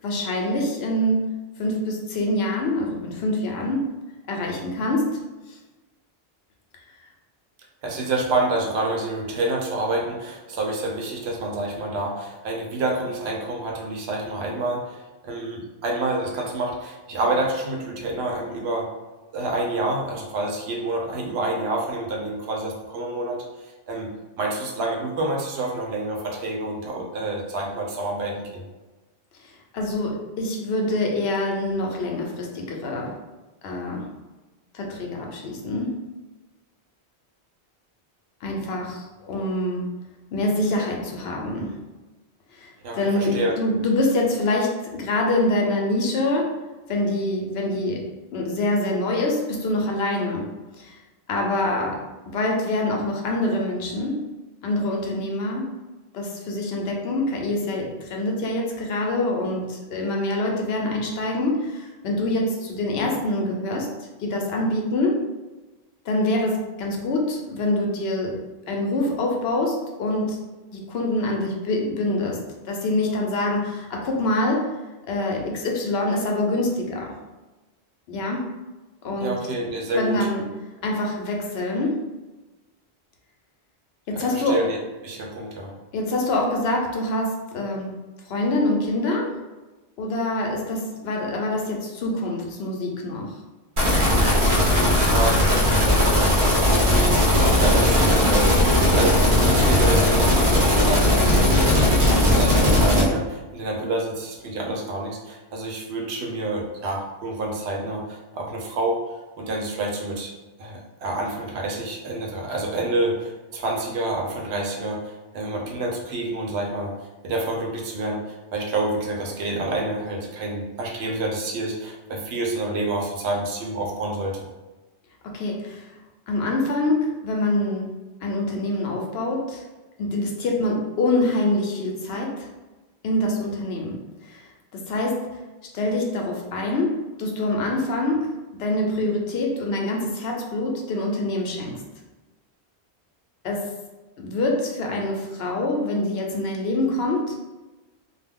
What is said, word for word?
wahrscheinlich in fünf bis zehn Jahren, also in fünf Jahren, erreichen kannst. Das ist sehr spannend, also gerade mit den Retailern zu arbeiten, ist, glaube ich, sehr wichtig, dass man, sage ich mal, da ein wiederkommendes Einkommen hat und nicht, sage ich mal, einmal, ähm, einmal das Ganze macht. Ich arbeite aktuell schon mit Retainer ähm, über äh, ein Jahr, also quasi jeden Monat ein, über ein Jahr von dem Unternehmen quasi das bekomme im Monat. Ähm, meinst du es lange genug oder meinst du, es dürfen noch längere Verträge und, äh, sag ich mal, Zusammenarbeiten gehen? Also ich würde eher noch längerfristigere äh, Verträge abschließen, einfach um mehr Sicherheit zu haben. Ja, Denn verstehe. du, du bist jetzt vielleicht gerade in deiner Nische, wenn die, wenn die sehr, sehr neu ist, bist du noch alleine. Aber bald werden auch noch andere Menschen, andere Unternehmer das für sich entdecken. K I ist ja, trendet ja jetzt gerade und immer mehr Leute werden einsteigen. Wenn du jetzt zu den Ersten gehörst, die das anbieten, dann wäre es ganz gut, wenn du dir einen Ruf aufbaust und die Kunden an dich bi- bindest. Dass sie nicht dann sagen, ah, guck mal, äh, X Y ist aber günstiger. Ja? Ja, Und okay, nee, sehr können gut. dann einfach wechseln. Jetzt Ja, hast du, verstehe, nee, wichtiger Punkt, ja. jetzt hast du auch gesagt, du hast ähm, Freundin und Kinder. Oder ist das, war, war das jetzt Zukunftsmusik noch? Ja, ja, das ist, äh, also das geht ja jetzt noch nicht so lange, dass ich jetzt sage, ich sitze da jetzt alleine in der Villa sitze, das bringt ja alles gar nichts. Also ich wünsche mir ja irgendwann zeitnah auch eine Frau und dann ist vielleicht so mit äh, ja, Anfang dreißig, Ende, dr- also Ende zwanziger, Anfang dreißiger, äh, mal Kinder zu kriegen und sag ich mal, mit der Frau glücklich zu werden, weil ich glaube, wie gesagt, dass Geld alleine halt kein erstrebenswertes Ziel ist, weil vieles in unserem Leben auf sozialen Beziehungen aufbauen sollte. Okay, am Anfang, wenn man ein Unternehmen aufbaut, investiert man unheimlich viel Zeit in das Unternehmen. Das heißt, stell dich darauf ein, dass du am Anfang deine Priorität und dein ganzes Herzblut dem Unternehmen schenkst. Es wird für eine Frau, wenn sie jetzt in dein Leben kommt,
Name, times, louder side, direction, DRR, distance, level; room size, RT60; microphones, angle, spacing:
voice 1, 0.0-1.2 1.6-3.9 4.3-5.2 5.5-5.6 29.4-33.2 33.6-34.1 34.7-36.0 38.4-39.9 40.3-41.8 42.5-46.5 46.9-48.1 48.3-50.5 50.8-51.0 51.3-52.0 52.3-54.2 54.6-55.7 56.1-63.9 64.2-65.2 66.1-68.4 68.7-70.4 70.7-72.4 72.7-74.7 75.1-77.1 78.1-78.4 79.0-79.3 79.9-80.4 80.8-82.0 84.1-84.6 85.9-87.9 88.3-89.3 90.0-93.4 125.2-125.9 126.3-127.9 128.2-129.6 130.0-132.5 133.0-134.5 134.7-135.3 135.7-138.3 138.6-141.8 143.4-143.7 144.2-147.3, left 1 dB, 75° left, 0 dB, 0.8 m, -25 dB
voice 2, 7.8-18.9 19.3-24.1 24.4-28.6 42.8-43.6 79.2-80.3 84.1-84.8 85.0-85.8 94.6-109.0 109.4-110.3 110.6-117.0 117.2-124.4, right 2 dB, 75° right, 0 dB, 0.8 m, -28 dB
sound 1, 93.8-103.0, left 1 dB, 35° right, 0.6 m, -18 dB
2.3 x 2.1 x 3.4 m, 1.2 s
omnidirectional pair, 1.1 m